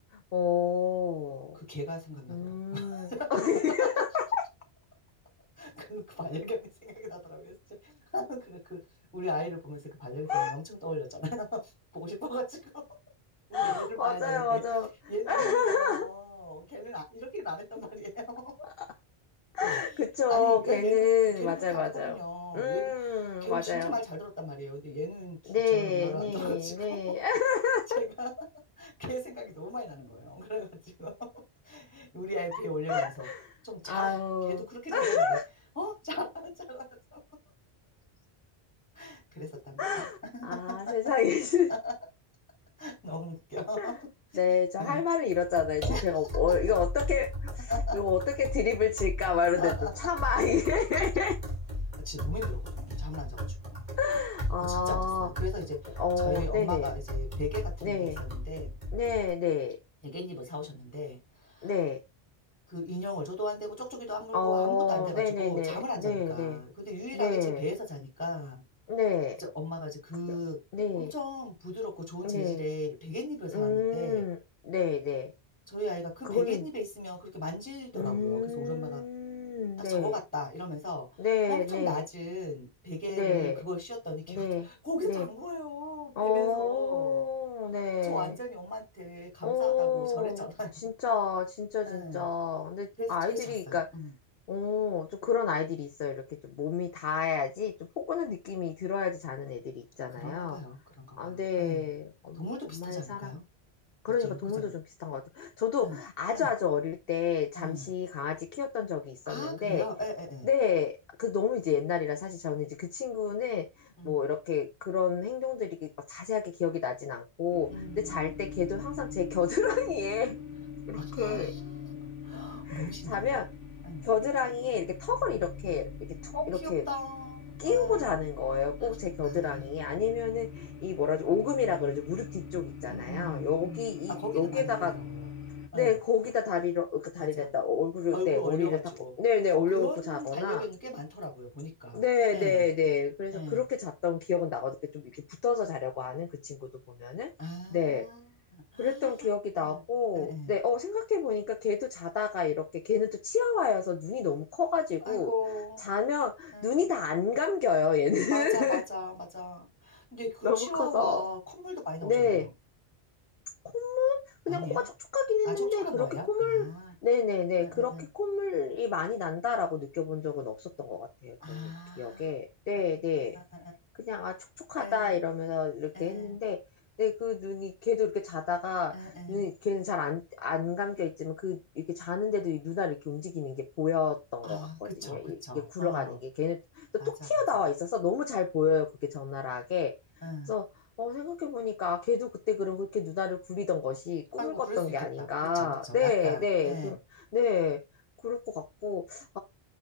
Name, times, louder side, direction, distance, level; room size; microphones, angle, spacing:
voice 1, 0.3-1.6 2.3-4.5 10.3-10.5 13.5-14.9 15.3-16.1 18.8-18.9 19.5-22.2 22.5-23.9 25.5-28.0 32.5-32.6 32.9-33.5 33.9-34.6 34.9-35.4 39.8-41.7 43.8-43.9 44.4-51.4 54.0-55.3 56.0-56.9 57.8-58.2 58.9-59.8 61.6-62.0 64.3-66.6 67.1-67.6 68.9-69.4 70.7-71.1 72.2-72.6 73.5-74.4 74.6-75.3 76.3-76.6 78.0-80.2 81.2-82.0 83.1-83.5 84.3-84.7 85.1-85.3 86.2-88.3 89.4-90.5 90.8-93.9 94.5-100.6 101.2-102.4 102.8-103.3 104.0-109.8 110.4-117.7 118.0-120.4 120.9-121.5 122.6-123.5 124.0-125.9 126.2-126.8 127.6-134.9 135.7-138.8 139.2-140.6 141.9-147.3 147.7-148.1 148.8-155.3 155.8-158.8 160.4-161.2 162.0-162.5 163.7-166.7 167.0-173.4 174.0-176.6 177.0-189.9 190.5-190.6 191.0-197.8 198.2-199.4, left 7 dB, 65° left, 0.9 m, -29 dB
voice 2, 1.5-3.4 3.8-3.9 5.6-7.6 7.8-8.8 9.1-12.8 13.5-14.6 15.1-18.5 19.7-19.8 20.3-26.9 28.0-28.5 28.8-33.3 33.6-34.2 34.5-35.4 35.8-36.8 37.1-37.2 39.0-40.1 40.3-40.9 41.7-41.9 42.8-43.9 44.4-45.0 45.8-46.0 47.7-48.0 49.6-49.9 52.0-53.8 54.7-58.7 60.0-61.7 62.7-68.6 69.4-70.6 71.0-74.2 75.7-79.0 79.8-81.1 81.5-87.2 88.0-90.7 91.9-92.3 93.0-94.1 100.1-101.9 102.3-103.4 104.2-104.7 105.8-106.0 106.3-106.5 107.5-107.9 109.3-110.5 114.0-114.2 117.7-118.2 121.0-123.4 123.8-124.1 126.3-128.1 129.2-129.7 132.9-133.9 134.2-135.3 135.7-136.0 137.2-137.5 138.1-139.1 139.7-142.0 142.3-142.6 143.3-143.6 147.4-148.2 148.5-149.1 149.5-149.8 150.1-150.5 155.0-155.8 156.5-156.9 158.3-162.5 164.5-164.9 165.4-166.9 167.6-168.1 171.4-172.3 173.3-173.7 174.8-175.1 175.9-176.4 178.9-179.4 184.4-186.2 187.0-187.3 187.5-187.6 190.2-190.5 194.4-195.3 195.5-196.9, left 2 dB, 10° left, 3.5 m, -37 dB
sound 1, 45.3-59.3, left 1 dB, 45° right, 3.2 m, -36 dB
sound 2, 117.5-135.7, left 7 dB, 80° left, 1.4 m, -42 dB
7.9 x 6.0 x 2.3 m
omnidirectional pair, 1.1 m